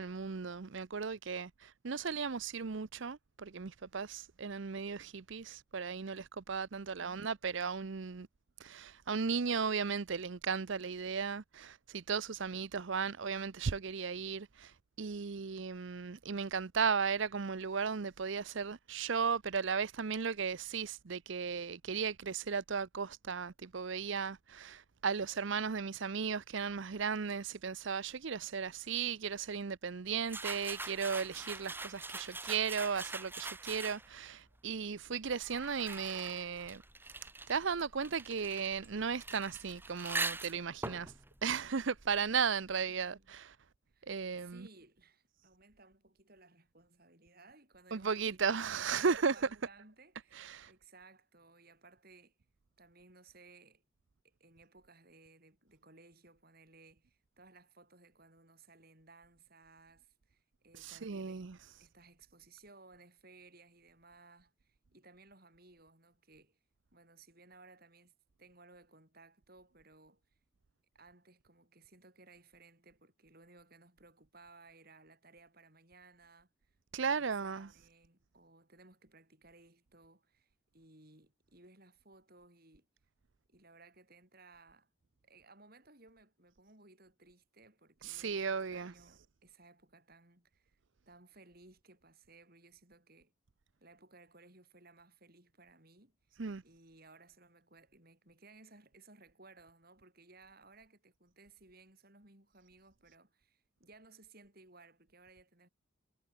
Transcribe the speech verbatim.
el mundo. Me acuerdo que no solíamos ir mucho porque mis papás eran medio hippies, por ahí no les copaba tanto la onda, pero a un, a un niño obviamente le encanta la idea. Si todos sus amiguitos van, obviamente yo quería ir. Y, mm, y me encantaba, era como el lugar donde podía ser yo, pero a la vez también lo que decís, de que quería crecer a toda costa, tipo veía a los hermanos de mis amigos que eran más grandes y pensaba, yo quiero ser así, quiero ser independiente, quiero elegir las cosas que yo quiero, hacer lo que yo quiero. Y fui creciendo y me... te vas dando cuenta que no es tan así como te lo imaginas. Para nada en realidad. Em, Sí, aumenta un poquito la responsabilidad y cuando un hay más poquito. chicos es más importante. Exacto, y aparte también, no sé, en épocas de, de- de colegio, ponerle todas las fotos de cuando uno sale en danzas, eh, también es- Sí, estas exposiciones, ferias y demás, y también los amigos, ¿no? Que, bueno, si bien ahora también tengo algo de contacto, pero antes como que siento que era diferente porque lo único que nos preocupaba era la tarea para mañana o el claro. examen o tenemos que practicar esto y, y ves las fotos y, y la verdad que te entra... eh, A momentos yo me, me pongo un poquito triste porque digo, Sí, bueno, obvio. extraño esa época tan, tan feliz que pasé, pero yo siento que la época del colegio fue la más feliz para mí Mm, y ahora solo me, cue- me, me quedan esas, esos recuerdos, ¿no? Porque ya ahora que te junté, si bien son los mismos amigos, pero ya no se siente igual, porque ahora ya tenemos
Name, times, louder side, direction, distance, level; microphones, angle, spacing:
voice 1, 0.0-8.3 8.6-36.8 37.5-41.1 41.4-43.6 44.1-44.7 47.9-49.4 50.3-50.7 60.7-61.5 76.9-77.7 88.0-88.9 96.4-96.6, right 6 dB, 65° right, 0.6 m, -36 dB
sound 1, 30.3-34.3 35.0-42.5, right 3 dB, 10° right, 1.2 m, -43 dB
voice 2, 42.9-43.3 43.9-52.4 52.8-53.8 54.2-61.5 61.8-66.6 66.9-68.1 68.4-70.2 70.9-76.5 77.0-82.9 83.5-84.9 85.2-90.8 91.1-93.3 93.8-105.7, right 3 dB, 45° right, 6.5 m, -60 dB
head